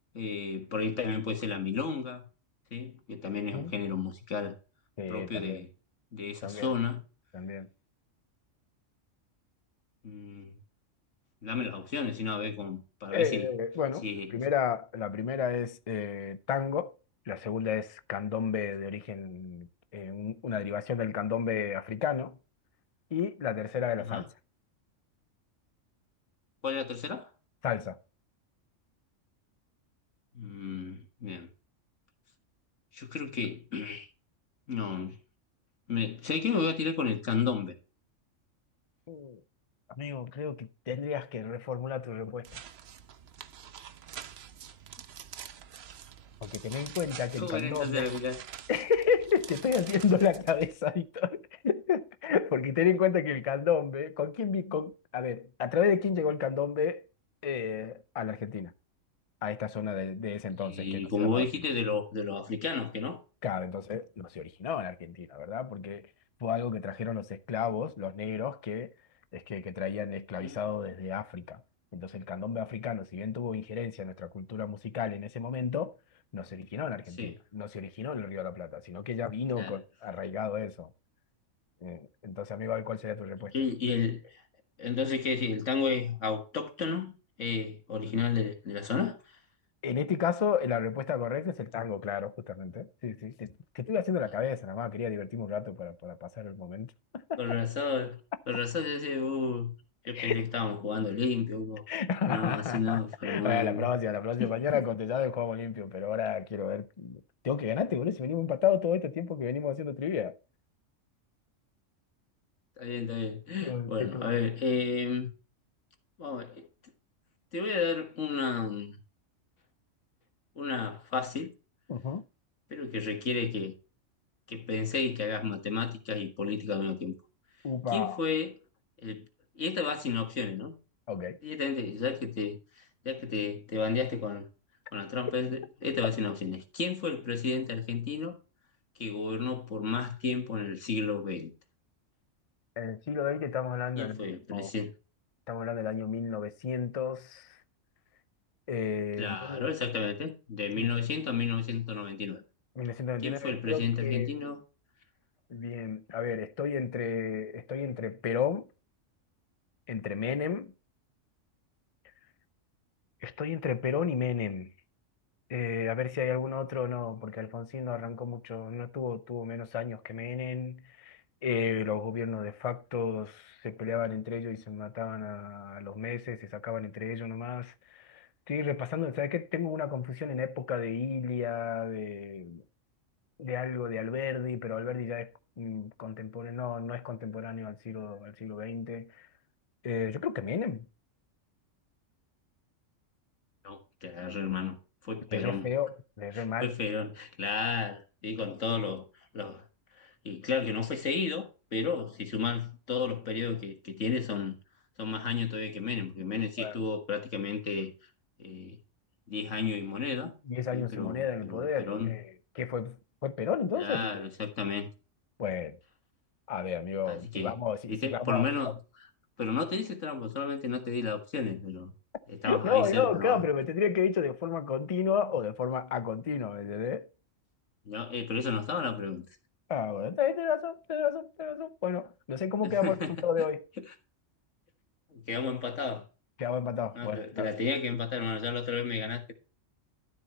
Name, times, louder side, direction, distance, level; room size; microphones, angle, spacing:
voice 1, 0.1-2.2 2.7-4.6 5.1-5.7 6.1-7.0 10.0-10.6 11.4-13.5 14.0-14.4 24.0-24.3 26.6-27.3 30.3-31.5 32.9-34.1 34.7-35.2 35.9-37.8 47.4-48.4 60.6-63.2 70.4-70.6 77.2-77.3 79.6-79.8 83.5-84.4 84.8-89.4 97.4-98.2 98.5-99.7 100.1-101.8 102.3-103.9 104.4-104.8 112.8-115.3 116.2-116.7 117.5-119.0 120.6-121.5 122.7-123.7 124.5-127.1 127.9-128.6 129.0-129.3 129.6-130.8 131.4-134.5 134.9-138.4 139.0-141.5 144.0-144.9 149.2-152.4 153.2-154.6 193.6-194.8 195.0-195.7 196.3-199.0 199.3-199.6 200.0-204.6 205.0-207.9 208.4-208.8 209.3-210.3 210.7-212.2 213.8-214.9 217.1-217.5 217.9-218.8 219.4-221.9 222.3-223.4 227.9-229.3 232.6-233.1 235.1-236.1 237.0-239.3, left 6 dB, 70° left, 1.9 m, -32 dB
voice 2, 5.0-5.6 6.4-6.7 7.3-7.7 13.1-16.9 17.3-19.7 19.9-22.4 23.1-24.2 27.6-28.0 39.1-39.4 40.0-42.6 46.4-48.1 48.7-51.4 51.6-57.0 57.4-58.7 59.4-61.4 63.4-66.1 66.4-68.9 69.3-71.6 71.9-75.9 76.3-80.9 81.8-83.5 89.8-97.6 100.1-100.4 101.9-110.4 113.6-114.4 121.9-122.2 127.6-128.2 131.1-131.4 142.8-144.7 145.5-147.6 148.7-149.7 150.8-151.1 152.8-154.5 155.5-158.7 159.9-160.7 163.2-164.7 165.5-182.6 183.4-185.3 185.6-189.3 189.8-190.9 195.3-196.7 206.6-206.8 210.2-212.2 212.6-213.0 213.2-214.1 215.4-215.8 216.5-218.7 222.4-227.1 229.7-233.6 236.4-237.5, left 7 dB, 40° left, 0.5 m, -32 dB
sound 1, 42.4-50.7, right 9 dB, 60° right, 0.9 m, -46 dB
12.5 x 7.8 x 3.0 m
omnidirectional pair, 1.3 m